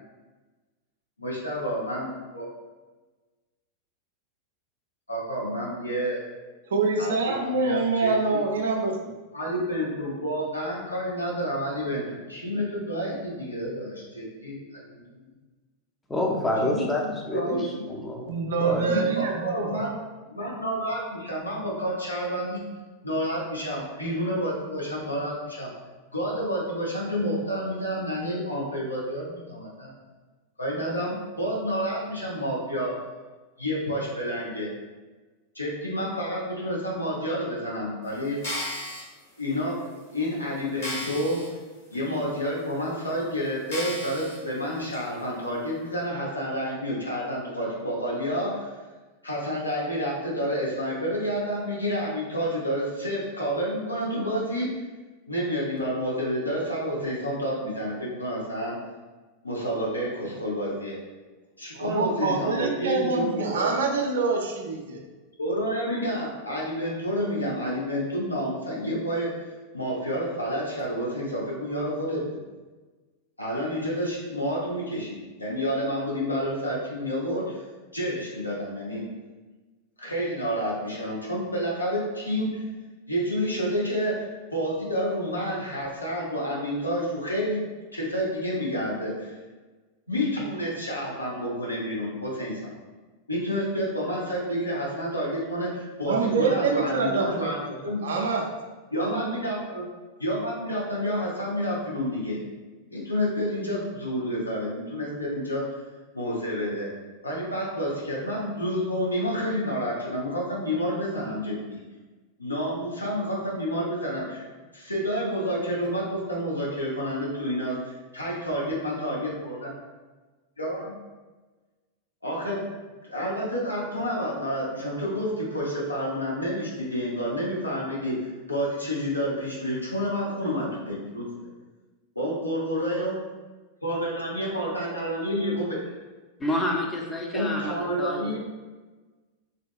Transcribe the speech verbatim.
مجتبی من آقا من یه توی سرم میگم اینم بخون. علی بنتو واقعا کاری ندارم. علی بنتو تیمتو گاییدی دیگه داداش، جدی علی بنتو. او فدا سرش ولش کن. من من ناراحت میشم، من با کارت شهروندی ناراحت میشم، بیرون بازی باشم ناراحت میشم، گاد بازی باشم که مختار میذارم ننه آنفیر بازی ها رو میگم، اصلا کاری ندارم، باز ناراحت میشم مافیا یه پاش بلنگه. جدی من فقط میتونستم مازیار رو بزنم، ولی اینا این علی بنتو یه مازیاری با من سایت گرفته داره به من شهروند تارگت میزنه. حسن رحیمی رو کردن تو قاطی با آلیا، حسن رحیمی رفته داره اسنایپر رو گردن میگیره، امین تاج رو داره سفت کاور میکنه تو بازی، نمیاد اینور موضع بده، داره سر حسین سام داد میزنه، فکر میکنه مثلا مسابقه کسخل بازیه. چیکار حسین سام خب یه اینجوری احمد لاشی دیگه. تو رو نمیگم، علی بنتو رو میگم. علی بنتو ناموسن یه پای مافیا رو فلج کرد. حسین سام فکر کن یار خودت بود، الان اینجا داشتید موهاتو میکشیدید، یعنی یار من بودیم بلا رو سر تیم میآورد جرش میدادم. یعنی خیلی ناراحت میشم چون بالاخره تیم یه جوری شده که بازی داره رو من، حسن، رو امینتاج، رو خیلی کسای دیگه میگرده. میتونست شهروند بکنه بیرون حسین سام، میتونست بیاد با من سایت بگیره، حسن تارگت کنه، بازی کنه رو امینتاج رو احمد، یا من میرفتم یا من میرفتم یا حسن میرفت بیرون دیگه. میتونست بیاد اینجا زور بذاره، میتونست بیاد اینجا موضع بده، ولی بد بازی کرد. من روز به نیما خیلی ناراحت شدم، میخواستم نیما رو بزنم، جدی ناموسم میخواستم نیما رو بزنم. صدای مذاکره اومد گفتم مذاکره کننده تو ایناست، تک تارگت من تارگت خوردم. آخه البته از تو نباید ناراحت میشم، تو گفتی پشت فرمونم، نمیشنیدی، انگار نمیفهمیدی بازی چجوری داره پیش میره. چون من خون اومد تو دک روز به با اون قرقرای اون کاورانی مازندرانی یهو ب... ما همه کسایی که احمد تاج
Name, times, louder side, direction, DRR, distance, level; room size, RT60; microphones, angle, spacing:
voice 1, 1.2-2.5 5.1-6.2 7.0-7.3 7.6-8.4 9.3-15.2 16.6-17.8 18.9-20.0 20.3-22.6 23.0-25.7 26.1-29.9 30.6-32.9 33.6-34.7 35.5-38.4 39.4-39.8 40.1-41.5 41.9-48.7 49.2-54.7 55.3-58.8 59.4-61.0 61.6-63.7 65.4-69.3 69.7-72.2 73.4-77.6 77.9-79.1 80.0-82.6 83.1-87.6 87.9-89.3 90.1-92.7 93.3-98.2 98.9-99.9 100.2-102.4 102.9-105.7 106.1-106.9 107.2-111.8 112.4-114.4 114.7-119.7 120.6-120.8 122.2-122.6 123.0-131.5 132.2-133.2 133.8-135.8 137.3-138.4, equal, 85° left, -5 dB, 0.6 m, -29 dB
voice 2, 6.7-9.0 18.3-19.8 61.7-65.0 96.0-97.7 98.0-98.5 98.9-99.4, right 4 dB, 65° right, 2 dB, 0.4 m, -26 dB
voice 3, 16.1-18.4 18.6-19.1 136.4-138.3, left 1 dB, 15° left, -1 dB, 0.4 m, -28 dB
sound 1, 38.3-39.0 39.7-39.8 40.2-40.3 40.8-41.5 41.9-42.0 42.8-42.9 43.7-44.4 44.9-45.0, left 1 dB, 60° left, 1.4 m, -34 dB
2.7 x 2.2 x 2.4 m, 1.3 s
figure-of-eight pair, 90°, 0 cm